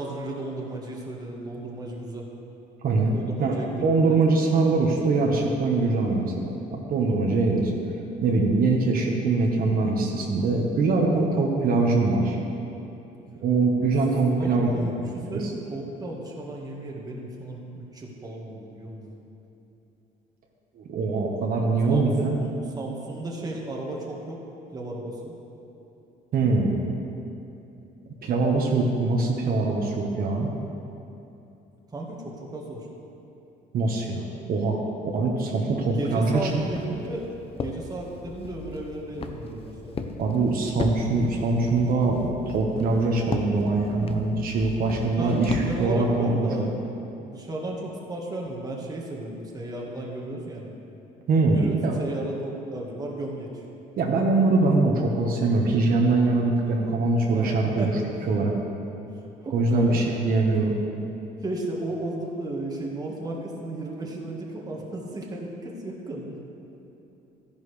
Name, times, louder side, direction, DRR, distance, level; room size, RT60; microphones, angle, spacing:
voice 1, 0.0-2.3 3.1-4.1 14.4-14.9 15.3-19.1 21.9-22.1 22.4-24.4 24.7-25.3 31.9-32.9 35.6-40.1 45.2-46.7 47.2-50.7 51.5-53.5 57.3-58.0 59.4-60.0 61.4-66.4, right 2 dB, 20° right, -2 dB, 1.7 m, -34 dB
voice 2, 2.8-6.4 6.7-7.7 8.2-12.4 13.4-14.7 15.3-15.5 20.8-22.4 26.3-26.8 28.2-30.5 33.7-34.8 35.0-36.6 40.2-46.7 51.3-52.0 54.0-57.9 58.3-58.5 59.5-60.7, right 3 dB, 60° right, -1 dB, 1.4 m, -23 dB
Walk footsteps, 36.5-45.9, left 4 dB, 35° left, 0.7 m, -36 dB
13.5 x 10.5 x 3.4 m, 2.9 s
cardioid pair, 110°, 17 cm